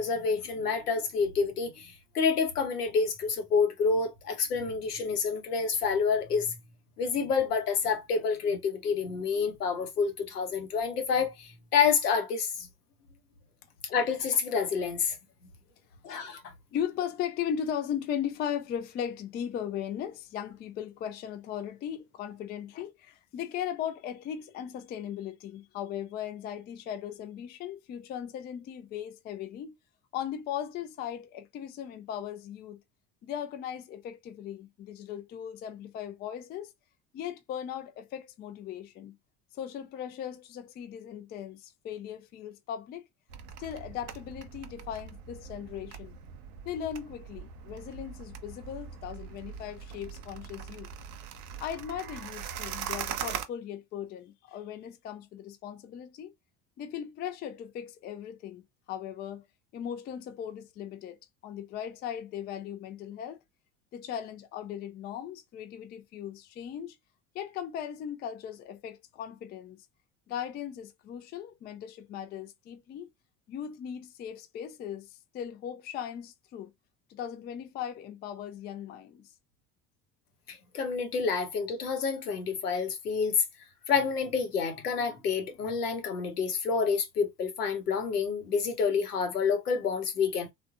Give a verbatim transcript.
Preservation matters, creativity, creative communities support growth, experimentation is encouraged, failure is visible but acceptable, creativity remain powerful. twenty twenty-five test artist, artistic resilience. Youth perspective in two thousand twenty-five reflect deep awareness. Young people question authority confidently. They care about ethics and sustainability. However, anxiety shadows ambition. Future uncertainty weighs heavily. On the positive side, activism empowers youth. They organize effectively. Digital tools amplify voices, yet burnout affects motivation. Social pressures to succeed is intense. Failure feels public. Still, adaptability defines this generation. They learn quickly. Resilience is visible. twenty twenty-five shapes conscious youth. I admire the youth too. They are thoughtful yet burdened. Awareness comes with responsibility. They feel pressure to fix everything. However, emotional support is limited. On the bright side, they value mental health. They challenge outdated norms. Creativity fuels change. Yet comparison cultures affects confidence. Guidance is crucial. Mentorship matters deeply. Youth needs safe spaces. Still, hope shines through. twenty twenty-five empowers young minds. Community life in twenty twenty-five feels fragmented yet connected. Online communities flourish, people find belonging digitally, however, local bonds weaken.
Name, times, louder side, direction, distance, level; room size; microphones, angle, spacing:
voice 1, 0.0-6.5 7.0-12.7 13.8-15.2 16.0-16.4 80.5-83.4 83.9-90.5, left 5 dB, 80° left, 0.8 m, -28 dB
voice 2, 16.7-29.8 30.1-32.8 33.2-36.7 37.1-39.2 39.5-43.0 43.6-46.2 46.6-50.9 51.6-56.3 56.8-58.6 58.9-59.5 59.7-63.4 63.9-67.0 67.3-69.8 70.3-73.1 73.5-76.7 77.1-79.3, left 9 dB, 25° left, 0.3 m, -38 dB
sound 1, 43.3-53.4, right 8 dB, 70° right, 0.6 m, -41 dB
3.3 x 2.1 x 2.4 m
figure-of-eight pair, 65°, 46 cm